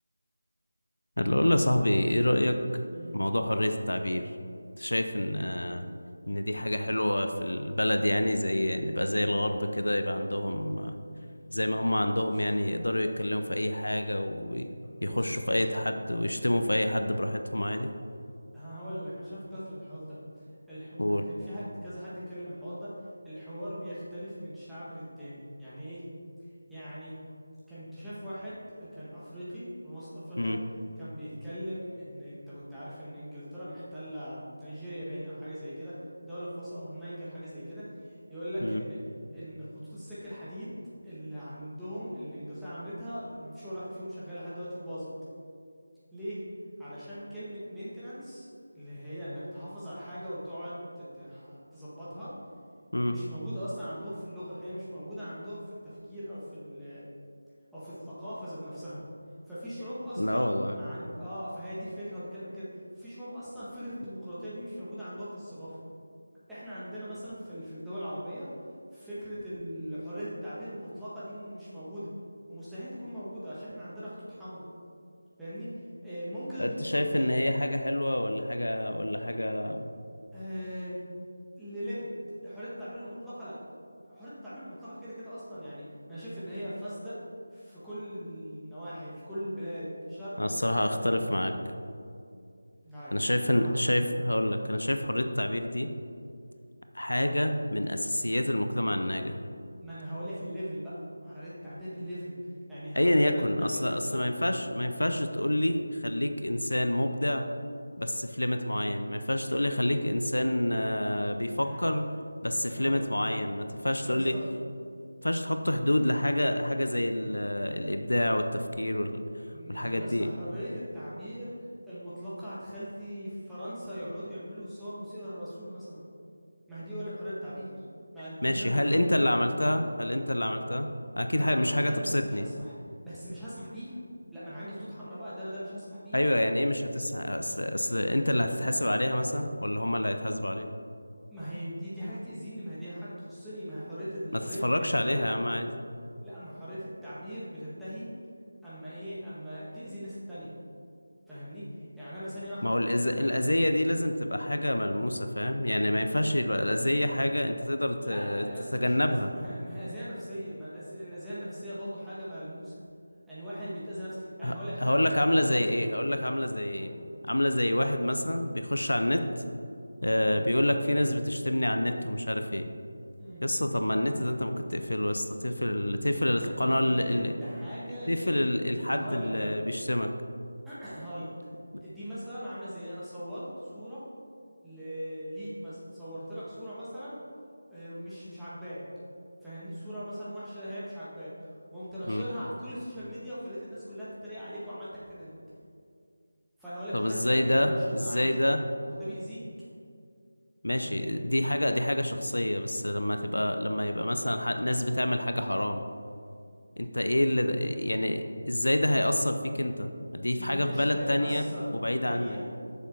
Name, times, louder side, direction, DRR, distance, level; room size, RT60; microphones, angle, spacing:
voice 1, 1.2-2.6 3.1-4.3 4.8-5.9 6.3-11.0 11.5-14.7 15.0-17.9 21.0-21.2 30.4-30.6 38.6-38.8 52.9-53.1 60.2-60.8 76.6-79.9 90.4-91.5 93.1-95.9 96.9-99.4 102.9-107.5 108.0-112.0 112.4-114.3 115.2-119.2 119.7-120.3 128.4-130.9 131.2-132.4 136.1-140.7 144.3-145.7 152.6-158.5 158.7-159.3 164.4-164.5 164.8-166.9 167.3-169.2 170.0-172.7 173.4-177.3 178.1-180.1 181.7-181.8 192.1-192.2 196.9-198.6 200.6-205.8 206.8-209.9 210.1-211.5 211.7-212.4, left 1 dB, 85° left, 7 dB, 0.6 m, -27 dB
voice 2, 12.1-12.4 14.8-16.3 18.5-20.2 20.7-22.9 23.2-26.0 26.7-27.1 27.7-30.5 31.0-36.0 36.2-39.0 39.3-40.8 41.0-45.1 46.1-46.4 46.8-48.5 48.7-52.3 53.0-57.0 57.7-59.0 59.5-62.7 62.9-65.8 66.5-68.5 68.9-72.1 72.5-74.6 75.4-75.7 76.0-77.6 80.3-81.0 81.6-82.1 82.4-83.5 84.0-87.2 87.5-91.4 92.8-93.9 99.8-101.0 101.2-102.3 102.7-104.3 111.5-112.0 112.6-113.0 114.0-114.5 119.5-121.5 121.9-126.0 126.7-127.7 128.1-129.2 131.3-132.8 133.0-134.0 134.3-136.2 138.7-138.8 141.3-145.2 146.2-148.0 148.6-150.5 151.3-151.6 152.0-152.8 153.1-153.3 158.0-162.7 163.3-165.0 165.3-165.8 166.7-166.9 173.2-173.4 176.1-176.5 176.8-179.6 180.6-181.3 181.8-184.0 184.6-187.2 187.7-188.8 189.4-195.3 196.6-198.4 198.8-199.5 200.8-201.1 210.3-211.7 212.0-212.4, equal, ahead, -14 dB, 1.6 m, -40 dB
7.0 x 6.7 x 4.6 m, 2.4 s
figure-of-eight pair, 165°, 0 cm